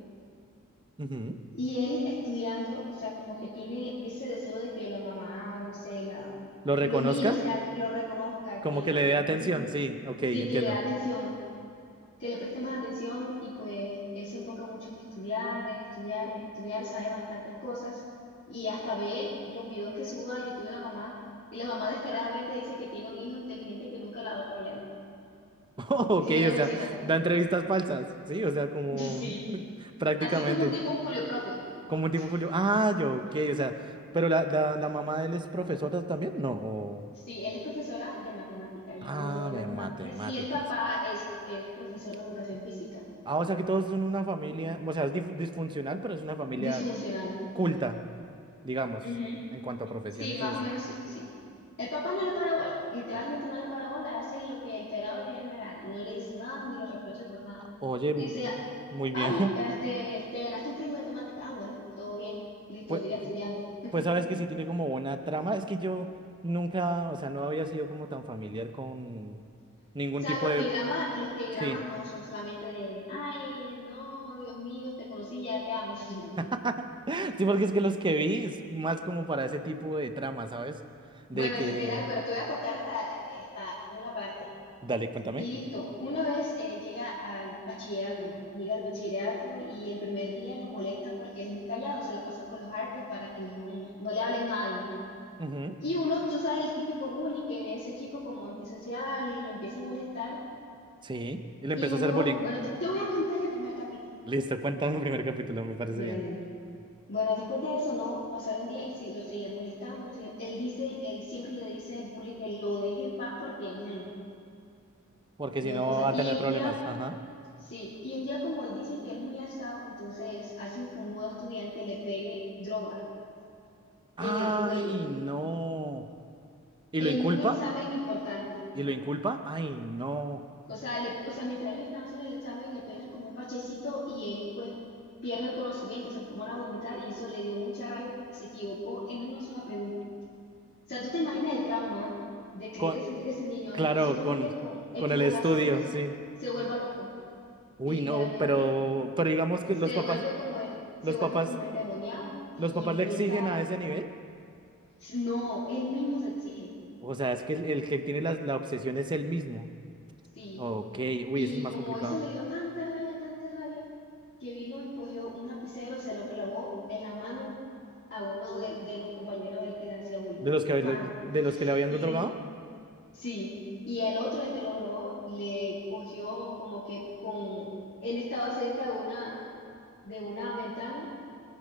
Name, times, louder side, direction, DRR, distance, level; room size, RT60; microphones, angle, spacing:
voice 1, 1.0-1.3 6.6-7.4 8.6-10.7 25.8-29.6 30.0-30.7 31.9-33.7 34.1-37.1 39.0-40.3 43.3-46.8 47.6-48.0 48.6-49.0 49.5-50.6 57.8-58.3 58.9-59.5 62.9-63.0 63.9-66.1 66.4-69.4 69.9-70.6 71.6-71.8 76.4-80.8 81.3-82.0 84.8-85.4 95.4-95.7 101.0-102.4 104.3-106.2 115.4-117.2 124.2-126.1 126.9-127.6 128.8-130.4 142.8-143.0 143.8-144.5 145.0-146.1 147.8-150.2 151.0-151.5 152.6-154.1 157.0-159.7 160.6-162.2 170.4-172.3, right 2 dB, 20° right, 8 dB, 0.7 m, -30 dB
voice 2, 1.5-6.4 6.8-9.6 10.3-11.4 12.2-18.0 18.5-21.1 21.5-24.9 26.1-26.9 28.9-29.5 30.2-31.6 32.2-32.3 37.1-43.0 46.6-47.3 49.0-49.4 50.1-51.3 51.8-57.6 58.2-58.6 59.1-64.0 70.2-76.3 81.3-84.5 85.4-95.0 95.8-100.4 101.7-104.0 105.9-106.4 107.1-114.1 115.6-116.7 117.6-123.0 124.2-125.0 127.0-128.6 130.7-134.7 135.2-140.0 140.9-142.1 142.5-145.8 146.4-147.1 147.8-148.7 149.8-153.5 155.0-156.7 160.3-160.6 161.3-163.8 164.4-167.5 168.1-170.5 170.8-171.1 171.9-172.1 173.1-173.6 173.8-177.7 178.0-179.4 180.0-181.1, left 2 dB, 50° left, -10 dB, 3.1 m, -35 dB
22.0 x 11.0 x 5.3 m, 2.4 s
head